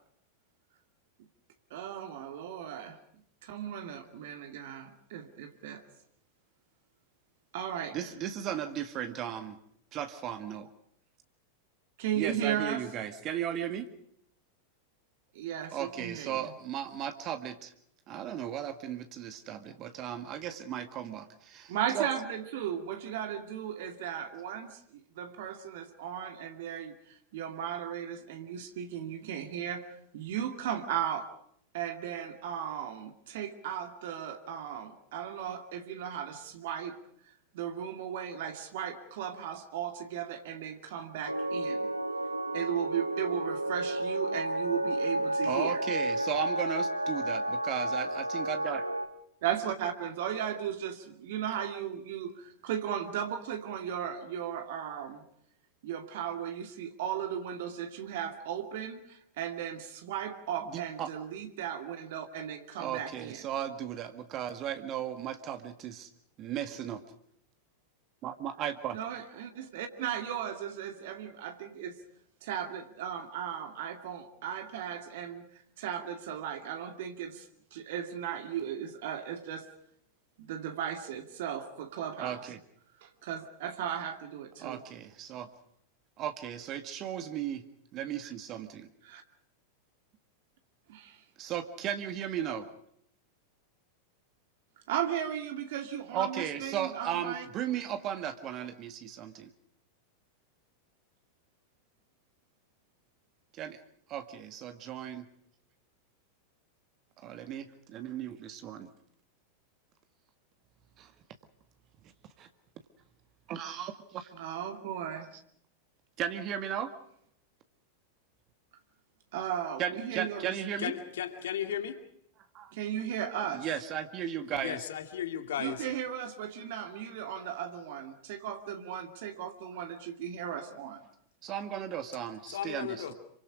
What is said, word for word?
Oh my Lord. Come on up, man of God, if, if that's all right. This this is on a different um platform now. Can you yes, hear I hear us? You guys. Can you all hear me? Yes. Okay, so you. my my tablet, I don't know what happened with this tablet, but um I guess it might come back. My so, tablet too. What you gotta do is that once the person is on and they're your moderators and you speaking, you can't hear, you come out and then um take out the um I don't know if you know how to swipe the room away, like swipe Clubhouse altogether and then come back in. It will be it will refresh you and you will be able to hear. Okay, so I'm gonna do that because I, I think I got that's what happens. All you gotta do is just you know how you you click on double click on your your um your power where you see all of the windows that you have open and then swipe up and yeah. delete that window and then come okay, back in. Okay, so I'll do that because right now my tablet is messing up. My, my iPad. No, it's, it's not yours. It's, it's every. I think it's tablet, um, um, iPhone, iPads, and tablets alike. I don't think it's it's not you. It's uh, it's just the device itself for Clubhouse. Okay. Because that's how I have to do it too. Okay, so okay, so it shows me. Let me see something. So can you hear me now? I'm hearing you because you. Okay, so um, right. bring me up on that one and let me see something. Can okay, so join. Oh, let me let me mute this one. Oh, oh boy! Can you hear me now? Uh, can can can, can you hear me? Can, can can you hear me? Can you hear us? Yes, I hear you guys. Yes, I hear you guys. You can hear us, but you're not muted on the other one. Take off the one. Take off the one that you can hear us on. So I'm gonna do some. So stay on this.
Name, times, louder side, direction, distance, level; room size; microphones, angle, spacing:
voice 1, 1.7-3.0 3.4-5.8 7.5-8.1 12.0-12.8 15.3-16.5 21.7-31.3 31.7-36.9 37.5-41.9 42.5-45.8 49.4-55.2 55.8-63.4 68.9-72.0 72.4-79.7 80.4-82.4 83.0-84.8 89.0-89.2 90.9-91.2 94.9-97.5 114.3-115.4 119.3-120.6 122.7-123.7 125.6-131.0, right 9 dB, 55° right, 2.3 m, -36 dB
voice 2, 7.9-9.6 9.9-10.7 12.1-13.9 15.7-17.7 18.1-22.1 45.5-48.8 60.7-61.1 62.8-66.1 66.4-67.0 68.2-69.0 82.2-82.6 84.6-85.5 86.2-87.6 87.9-88.9 91.4-92.7 96.1-99.5 103.5-103.8 104.1-105.3 107.2-108.9 111.0-111.1 112.4-112.5 113.5-114.3 116.2-116.9 119.8-120.9 122.5-122.7 123.5-124.9 131.4-133.1, right 10 dB, 35° right, 1.9 m, -36 dB
sound 1, 41.3-49.1, right 1 dB, 90° right, 1.5 m, -31 dB
voice 3, 120.8-122.0 124.5-125.9 132.5-133.1, left 9 dB, 60° left, 2.3 m, -35 dB
28.0 x 25.0 x 5.0 m
figure-of-eight pair, 90°, 0 cm